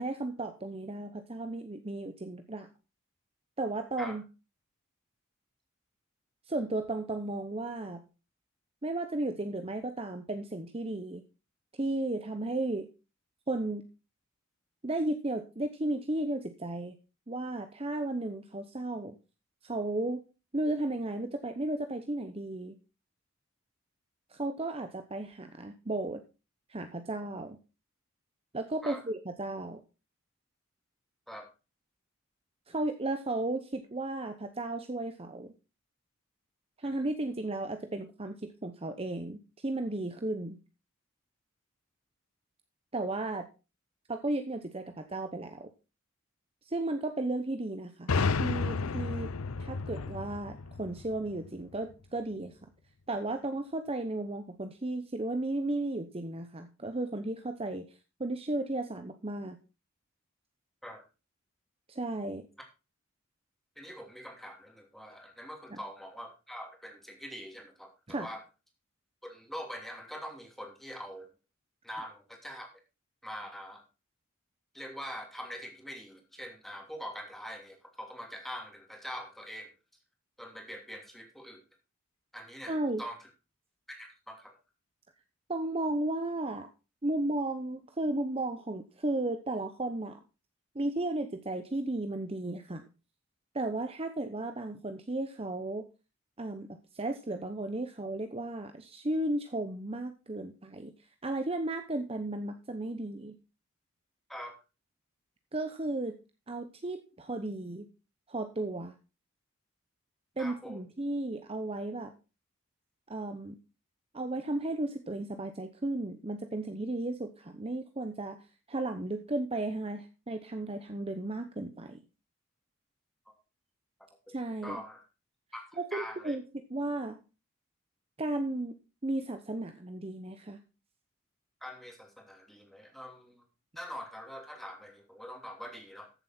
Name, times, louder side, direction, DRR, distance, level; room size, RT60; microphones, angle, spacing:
voice 1, 0.0-2.7 3.6-4.2 6.5-8.0 8.8-11.2 11.8-12.9 13.5-13.8 14.8-17.0 17.3-19.1 19.6-20.2 20.5-22.8 24.3-26.2 26.7-27.6 28.5-29.8 32.7-35.5 36.8-40.6 42.9-43.4 44.1-45.7 46.7-48.1 48.4-49.3 49.6-52.6 53.1-59.6 61.9-62.5 65.7-65.8 68.1-68.3 82.7-83.0 85.5-86.7 87.0-90.2 90.7-92.8 93.5-95.8 96.4-96.7 96.9-100.9 101.2-103.3 105.5-106.2 106.5-107.9 108.3-108.9 110.4-112.1 113.1-113.6 114.1-122.0 124.3-124.8 125.8-126.4 126.7-127.2 128.2-130.6, right 2 dB, 30° right, 7 dB, 0.9 m, -34 dB
sound 1, 48.1-51.7, left 4 dB, 85° left, 0.7 m, -32 dB
voice 2, 63.8-68.4 69.2-71.3 71.8-72.7 73.2-73.8 74.7-79.7 80.4-81.6 82.3-83.3 83.9-84.6 104.3-104.5 110.4-110.8 124.3-124.4 124.6-125.0 125.5-126.4 131.6-133.4 133.8-136.1, equal, ahead, 3 dB, 2.8 m, -44 dB
14.0 x 7.7 x 4.3 m, 0.31 s
head